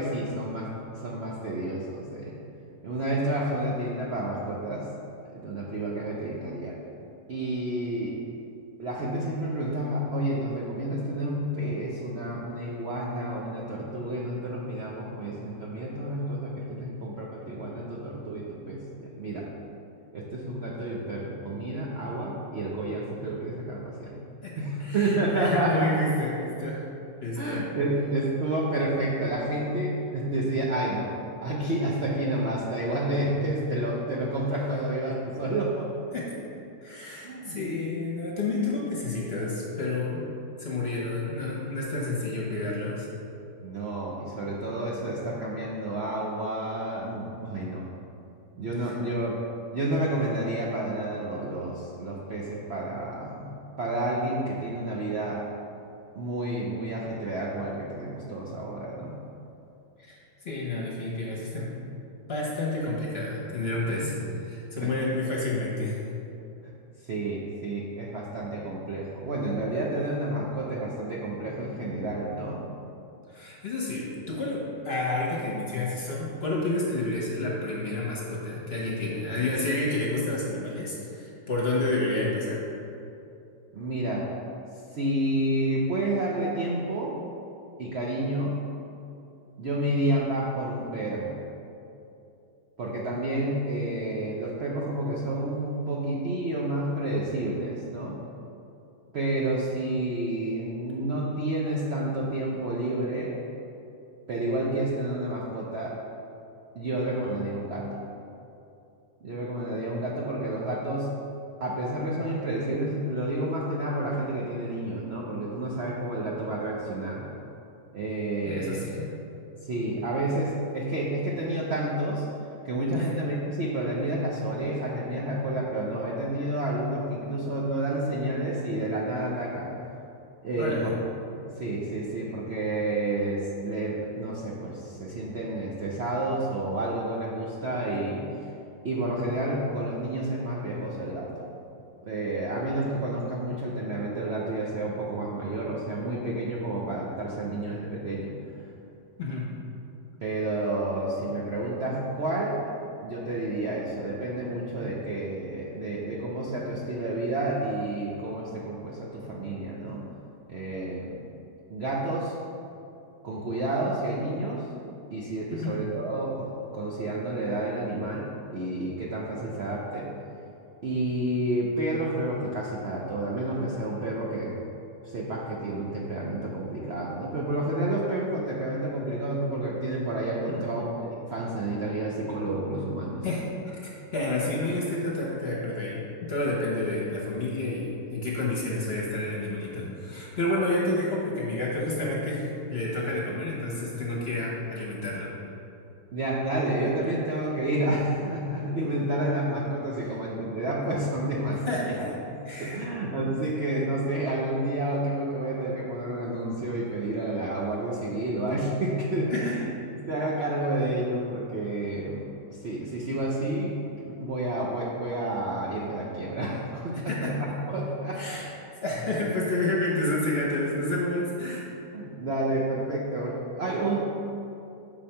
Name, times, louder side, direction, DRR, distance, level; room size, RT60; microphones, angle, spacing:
voice 1, 0.0-2.4 2.8-4.9 5.3-6.8 7.3-8.2 8.8-19.5 20.1-24.1 24.6-25.9 27.3-31.1 31.4-35.9 37.2-37.6 43.6-47.9 48.6-49.4 49.7-53.5 53.8-55.5 56.2-59.2 64.7-65.2 66.6-66.7 67.1-72.6 83.7-84.3 84.9-87.2 87.8-88.6 89.6-91.3 92.8-98.2 99.1-103.3 104.3-106.0 106.8-107.9 109.2-111.1 111.6-117.3 117.9-118.9 119.6-122.3 122.6-129.8 130.4-131.0 131.3-138.5 138.8-141.5 142.0-148.4 150.2-152.6 153.0-160.0 160.5-161.2 161.7-162.3 163.2-164.7 165.1-170.1 170.8-174.5 175.0-183.3 196.1-209.6 210.1-212.2 212.5-218.4 221.9-224.1, right 1 dB, 60° right, -4 dB, 0.7 m, -30 dB
voice 2, 24.8-26.8 27.2-27.6 36.1-36.2 36.8-40.2 40.6-43.1 60.0-60.2 60.4-61.7 62.3-64.1 64.5-66.0 73.3-82.6 118.4-119.1 122.9-123.1 130.6-130.9 149.2-149.5 165.5-165.7 180.5-180.6 183.2-195.3 201.6-202.1 202.4-202.8 209.3-209.5 217.1-217.3 218.2-218.5 218.8-221.6, left 2 dB, 45° left, -3 dB, 1.0 m, -30 dB
7.0 x 4.8 x 4.3 m, 2.7 s
omnidirectional pair, 1.9 m